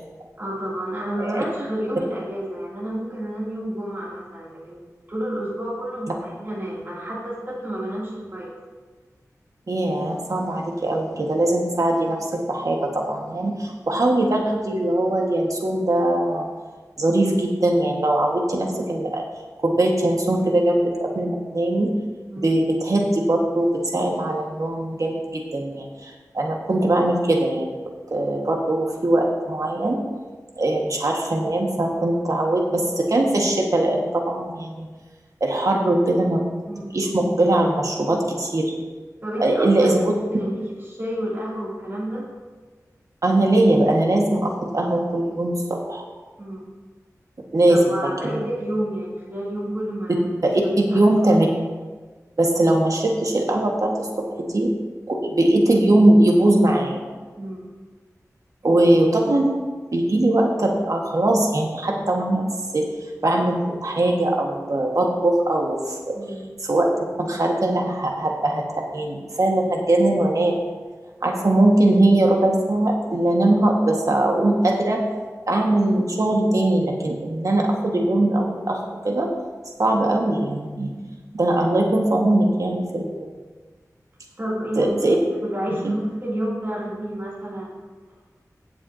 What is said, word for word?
آه طبعًا، أنا ما باعملش غير يوم الأجازة، يعني أنا ممكن أنام يوم جمعة مثلًا، لكن طول الأسبوع كله مستحيل أنام، أنا حتى السبت ما بانامش كويس. ياه! صعب عليكِ أوي كده، لازم تساعدي نفسِك بحاجة طبعًا يعني، وحاولي تاخدي اللي هو اليانسون ده ظريف جدًا، يعني لو عودتِ نفسِك إن كوباية ينسون كده جنبِك قبل ما تنامي، ب إمم. بتهدّي برضه وبتساعد على النوم جامد جدًا يعني. أنا كنت باعمل كده يعني، كنت برضه في وقت معين آآ مش عارفة أنام، فكنت عوِّدت بس كان في الشتا لإن طبعًا يعني الحر وكده ما إمم. بتبقيش مُقبلة على المشروبات كتير، طب أنتِ آآ إلا إذا أصلًا كنتِ ليكِ في الشاي والقهوة والكلام ده؟ أنا ليّا بقى، أنا لازم آخُد قهوة كل يوم الصبح، إمم. طب لازم، وبقية لكن اليوم، يعني خلال اليوم كله ب ما بقية بتشربيش اليوم قهوة؟ تمام، بس لو ما شربتش القهوة بتاعة الصبح دي ك بقية اليوم يبوظ معايا. إمم. وطبعًا بييجي لي وقت أبقى خلاص يعني حتى وأنا في باعمل حاجة أو ب باطبخ أو في إمم. في وقت مثلًا خارجة لأ، ه هابقى هت يعني فعلًا هاتجنن وأنام، عارفة ممكن هي ربع ساعة اللي أنامها بس أقوم قادرة أعمل شغل تاني، لكن إن أنا آخد اليوم من أوله لآخره كده صعب أوي يعني، ده الله يكون في عونِك يعني في ال طب ت يعني ت أنتِ بتعيشي اهم. طول اليوم تاخدي مثلًا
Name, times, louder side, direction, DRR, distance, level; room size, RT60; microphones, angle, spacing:
voice 1, 0.4-8.5 22.3-22.5 36.7-37.0 39.2-40.0 40.3-42.3 46.4-46.7 47.7-50.2 50.9-51.2 57.4-57.7 66.1-66.5 84.4-85.1 85.4-87.7, equal, 35° right, -8 dB, 2.9 m, -30 dB
voice 2, 9.7-16.5 17.0-19.2 19.6-21.9 22.4-27.7 28.1-30.0 30.6-34.9 35.4-36.4 36.9-38.7 39.4-40.1 43.2-46.0 47.5-48.5 50.4-50.6 50.9-51.5 52.4-54.7 55.1-57.0 58.6-59.5 59.9-62.4 62.7-62.8 63.2-66.1 66.6-66.9 67.2-70.6 71.2-75.0 75.5-79.3 79.8-80.9 81.3-83.3 84.7-85.2 85.8-85.9, right 1 dB, 65° right, 0 dB, 1.6 m, -21 dB
16.5 x 7.1 x 2.8 m, 1.4 s
wide cardioid pair, 50°, 6 cm